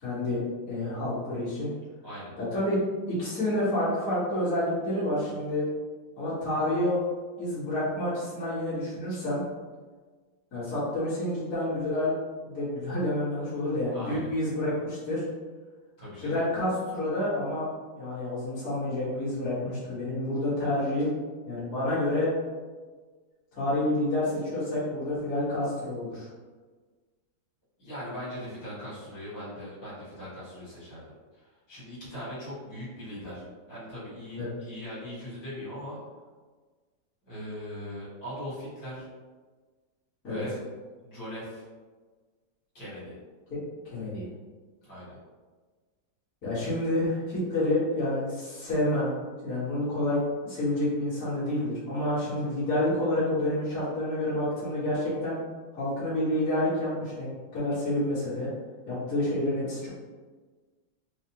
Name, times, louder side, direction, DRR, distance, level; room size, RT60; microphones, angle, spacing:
voice 1, 0.0-0.4 0.7-1.7 2.5-2.8 3.1-5.6 6.2-7.0 7.4-9.4 10.5-12.1 12.5-15.2 16.2-17.7 18.0-21.1 21.5-22.3 23.5-26.3 34.4-34.5 40.2-40.4 43.9-44.2 46.4-49.1 49.4-55.4 55.7-58.5 58.9-59.9, left 1 dB, 50° left, -12 dB, 1.8 m, -28 dB
voice 2, 2.0-2.3 13.9-14.3 16.0-16.4 27.8-31.1 31.3-36.0 37.2-39.1 40.2-40.6 41.0-41.7 42.7-43.2 44.8-45.2, equal, 70° left, -10 dB, 2.2 m, -40 dB
4.9 x 2.1 x 2.9 m, 1.4 s
omnidirectional pair, 1.9 m